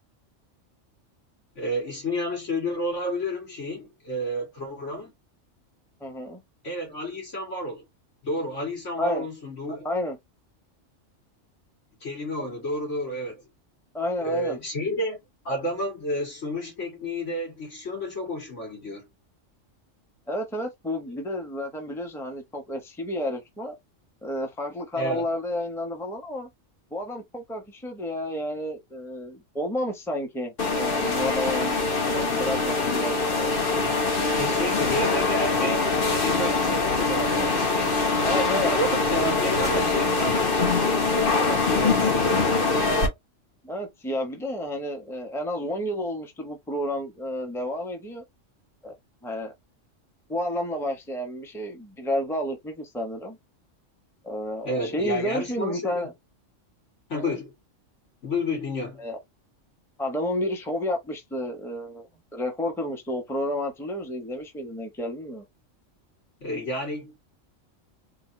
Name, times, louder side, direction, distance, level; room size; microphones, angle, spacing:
voice 1, 1.6-5.1 6.6-7.9 8.2-9.9 12.0-13.5 14.2-19.1 21.1-21.2 24.9-25.3 34.4-37.9 38.6-43.0 54.6-56.1 57.1-57.5 58.2-59.0 66.4-67.1, equal, 65° left, 2.6 m, -31 dB
voice 2, 6.0-6.4 9.0-9.3 9.8-10.2 13.9-14.6 20.3-23.8 24.2-26.5 26.9-31.8 32.1-33.5 38.2-38.7 43.6-48.2 48.8-48.9 49.2-49.5 50.3-53.4 54.2-56.1 57.1-57.4 59.0-59.2 60.0-65.4, left 1 dB, ahead, 1.0 m, -31 dB
sound 1, 30.6-43.1, left 3 dB, 45° left, 1.5 m, -23 dB
3.9 x 3.7 x 2.8 m
omnidirectional pair, 1.3 m